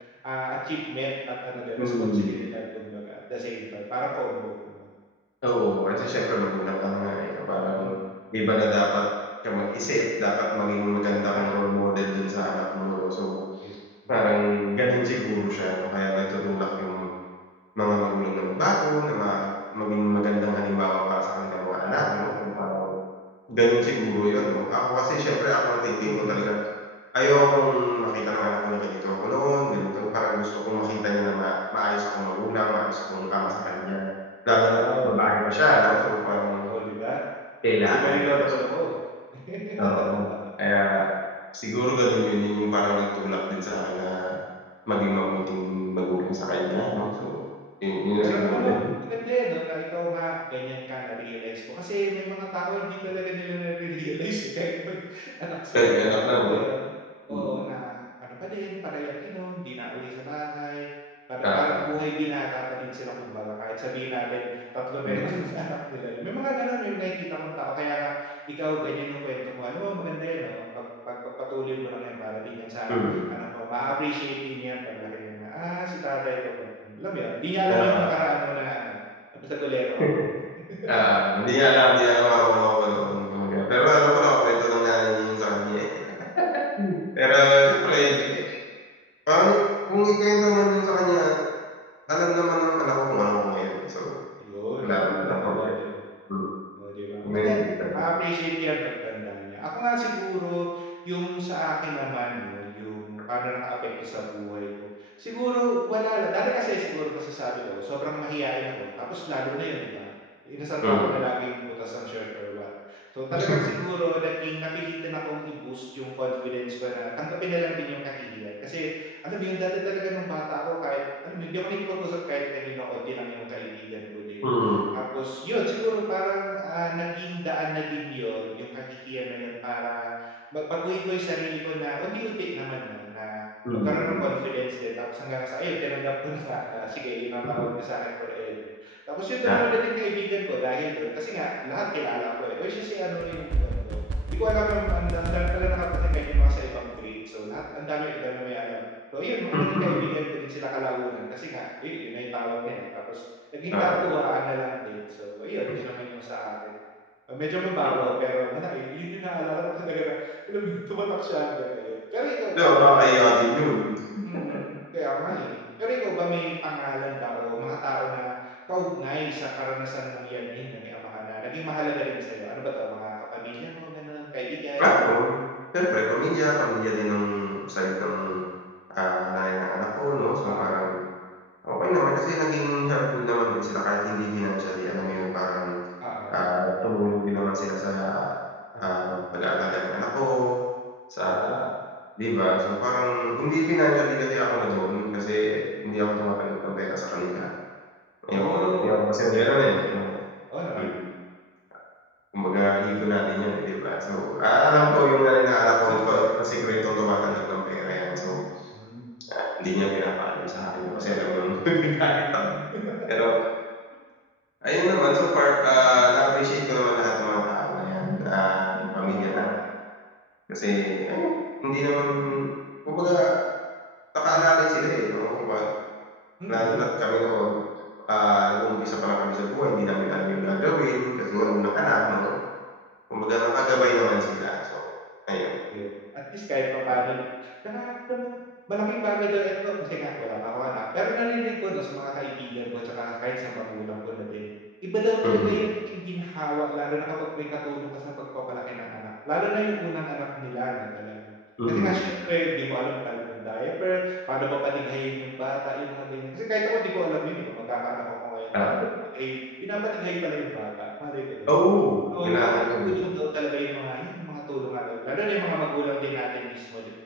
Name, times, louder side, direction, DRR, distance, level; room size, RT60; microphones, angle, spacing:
voice 1, 0.2-4.9 7.6-8.0 11.1-11.4 13.6-13.7 21.8-22.6 26.0-26.4 33.3-33.7 34.5-35.1 36.7-37.2 37.9-39.0 39.5-39.7 40.1-40.2 48.2-48.8 49.1-56.8 57.3-60.9 61.3-64.6 64.9-71.1 71.5-79.0 79.5-80.1 81.1-81.2 82.9-83.0 88.0-88.2 92.1-92.2 94.4-96.0 96.8-97.6 97.9-110.1 110.4-124.4 124.9-133.4 133.8-144.0 144.4-145.9 146.1-148.8 149.1-153.2 153.5-156.7 157.3-163.2 164.2-174.8 180.4-180.9 186.0-186.4 191.3-191.7 198.3-199.1 199.3-200.0 200.5-200.9 206.1-206.3 208.7-209.1 219.0-219.7 226.4-226.9 231.8-232.2 235.7-235.9 236.3-237.2 237.6-238.3 238.7-244.5 244.8-251.3 251.7-258.9 259.1-261.5 262.1-266.9, right 1 dB, 25° right, -5 dB, 0.6 m, -30 dB
voice 2, 1.8-2.3 5.4-7.9 8.3-9.0 9.4-13.4 14.1-17.1 17.8-23.0 23.5-26.6 27.1-34.1 34.5-36.7 37.6-38.2 39.8-40.3 40.6-41.1 41.5-44.4 44.9-47.4 47.8-48.7 55.7-56.6 57.3-57.6 61.4-61.8 65.1-65.4 72.9-73.2 77.7-78.1 80.0-80.1 80.9-86.1 86.8-88.4 89.3-89.6 89.9-91.5 92.1-94.2 94.8-95.7 96.3-96.5 97.2-98.0 110.8-111.1 124.4-124.8 133.6-134.2 139.5-139.6 149.5-150.0 153.7-154.0 157.8-157.9 162.5-164.0 164.3-164.6 174.8-175.4 175.7-178.5 178.9-181.0 181.7-185.8 186.3-188.3 188.7-190.6 191.2-191.7 192.2-197.5 198.3-200.1 200.8-201.1 202.3-208.4 209.6-212.6 213.1-213.4 214.6-219.5 220.5-222.5 222.8-223.4 224.1-225.7 226.5-227.6 228.0-232.3 233.1-234.8 235.3-235.5 245.2-245.5 251.6-252.0 258.5-258.8 261.5-262.9, equal, 75° left, -4 dB, 0.8 m, -23 dB
sound 1, 143.2-146.6 146.9-147.0, right 1 dB, 85° right, 0.3 m, -24 dB
3.0 x 2.8 x 3.4 m, 1.4 s
head